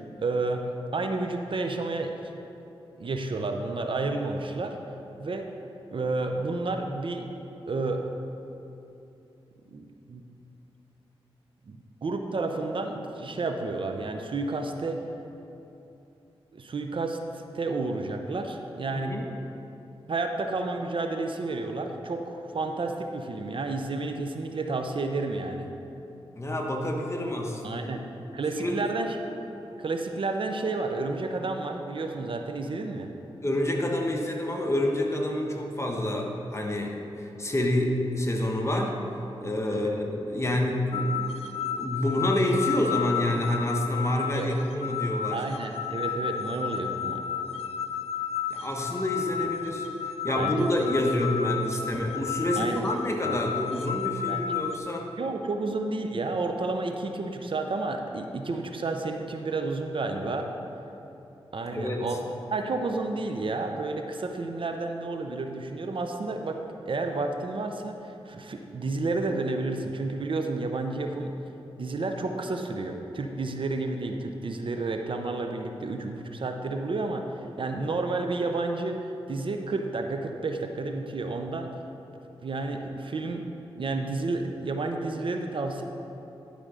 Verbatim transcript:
Ee, aynı vücutta yaşamaya yaşıyorlar. Bunlar ayrılmamışlar ve e, bunlar bir e, grup tarafından şey yapıyorlar. Yani suikaste suikaste uğrayacaklar. Yani hayatta kalma mücadelesi veriyorlar. Çok fantastik bir film ya. İzlemeni kesinlikle tavsiye ederim yani. Ya bakabilirim aslında. Aynen. Klasiklerden klasiklerden şey var. Örümcek Adam var. Biliyorsun zaten, izledin mi? Örümcek Adam'ı izledim ama Örümcek Adam'ın çok fazla hani seri sezonu var. Ee, yani buna benziyor o zaman yani hani aslında Marvel yapımı diyorlar. Aynen. Evet evet, Marvel yapımı. Aslında izlenebilir. Ya bunu da yazıyorum ben listeme. Bu süresi falan ne kadardı? Uzun bir film mi yoksa? Yok, çok uzun değil ya. Ortalama iki iki buçuk saat ama iki buçuk saat senin için biraz uzun galiba. Aynen. Evet. O, ha, çok uzun değil ya. Böyle kısa filmlerden ne olabilir düşünüyorum. Aslında bak, eğer vaktin varsa dizilere de dönebilirsin. Çünkü biliyorsun yabancı yapım diziler çok kısa sürüyor. Türk dizileri gibi değil. Türk dizileri reklamlarla birlikte üç üç buçuk saatleri buluyor ama yani normal bir yabancı dizi kırk dakika kırk beş dakikada bitiyor. Ondan yani film yani dizi yabancı dizileri de tavsiye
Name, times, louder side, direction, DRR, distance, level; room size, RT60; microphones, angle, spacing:
voice 1, 0.2-0.6 0.9-2.1 3.0-4.8 5.2-5.5 5.9-7.3 7.7-8.1 9.7-10.2 11.7-15.0 16.5-19.1 20.1-25.7 27.6-28.0 28.3-29.2 29.8-33.1 39.7-39.8 44.3-44.5 45.3-47.2 49.4-49.5 50.3-50.7 52.6-52.8 53.2-53.3 54.3-54.4 55.2-60.5 61.5-62.2 62.5-71.3 71.8-81.7 82.4-83.4 83.8-85.8, right 3 dB, 60° right, 4 dB, 0.7 m, -31 dB
voice 2, 18.9-19.3 26.4-27.9 28.5-28.8 33.4-39.0 39.4-45.4 48.5-55.1 61.7-62.0, left 1 dB, 30° left, 1 dB, 1.2 m, -28 dB
sound 1, 40.9-54.8, left 8 dB, 85° left, 0.4 m, -33 dB
11.0 x 5.2 x 5.0 m, 2.9 s
cardioid pair, 60°, 10 cm